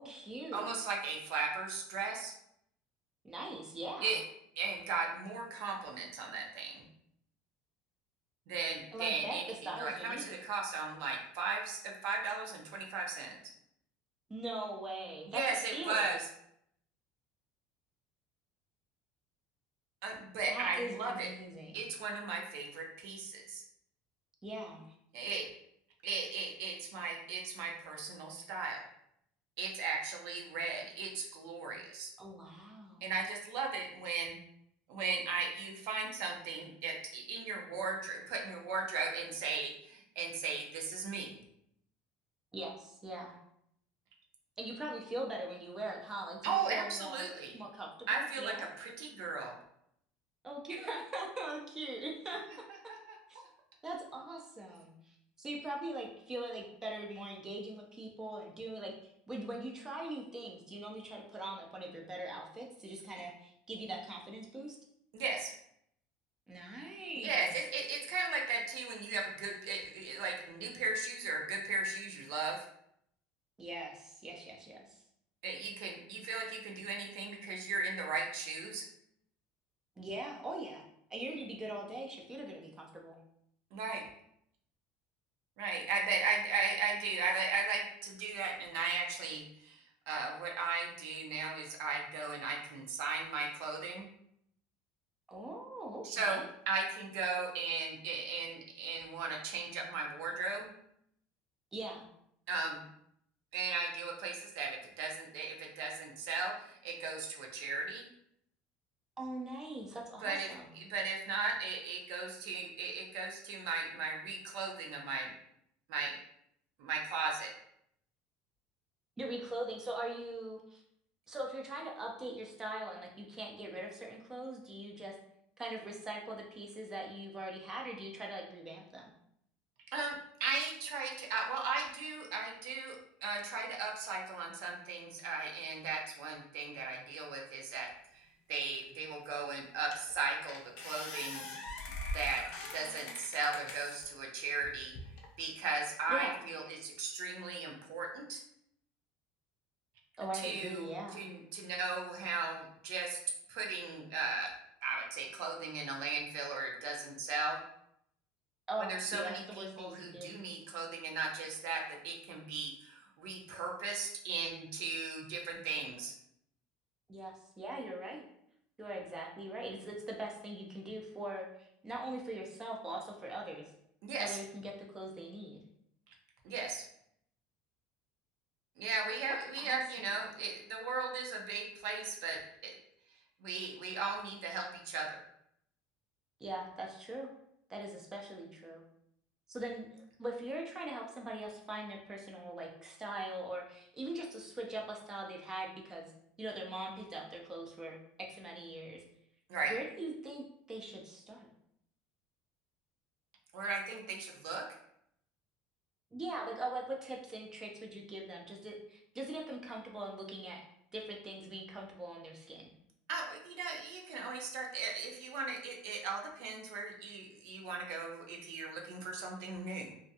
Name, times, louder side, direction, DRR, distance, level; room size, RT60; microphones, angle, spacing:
voice 1, 0.0-0.7 3.2-4.2 8.9-10.2 14.3-15.4 15.7-16.0 20.5-21.8 24.4-24.9 32.2-33.1 42.5-43.4 44.6-48.7 50.4-52.9 53.3-53.4 53.8-64.8 66.5-67.5 73.6-75.0 80.0-80.8 81.1-83.2 95.3-96.4 101.7-102.1 109.2-110.7 119.2-120.8 121.3-125.2 125.6-129.1 146.1-146.4 150.2-151.2 158.7-160.4 167.1-168.2 168.8-173.7 174.2-175.6 179.6-179.8 186.4-187.3 187.7-188.8 189.5-189.9 190.2-196.1 196.4-199.0 199.7-201.5 206.1-210.6 210.9-212.7, right 1 dB, 15° right, 0 dB, 0.4 m, -42 dB
voice 2, 0.5-2.3 4.0-4.2 4.6-6.8 8.5-13.4 15.3-16.2 20.0-21.3 21.7-23.6 25.1-25.5 26.0-28.8 29.6-32.1 33.0-34.4 34.9-41.4 46.4-47.6 48.1-49.5 52.9-53.2 65.1-65.5 67.2-72.6 75.4-78.9 83.7-84.1 85.6-94.1 96.0-100.7 102.5-102.8 103.5-108.1 110.2-110.5 110.7-115.3 115.9-116.2 116.8-117.5 129.9-133.0 133.2-141.5 142.1-142.5 142.7-144.9 145.4-148.4 150.3-153.2 153.5-154.5 154.8-157.6 158.8-166.1 174.0-174.4 176.4-176.9 178.8-182.8 183.4-185.2 199.5-199.7 203.5-204.6 213.1-220.0, right 4 dB, 75° right, 1 dB, 0.6 m, -37 dB
sound 1, 139.3-139.4 139.9-140.2 140.5-144.1 144.6-145.3, left 2 dB, 70° left, 0.5 m, -43 dB
2.4 x 2.2 x 2.7 m, 0.71 s
cardioid pair, 135°, 4 cm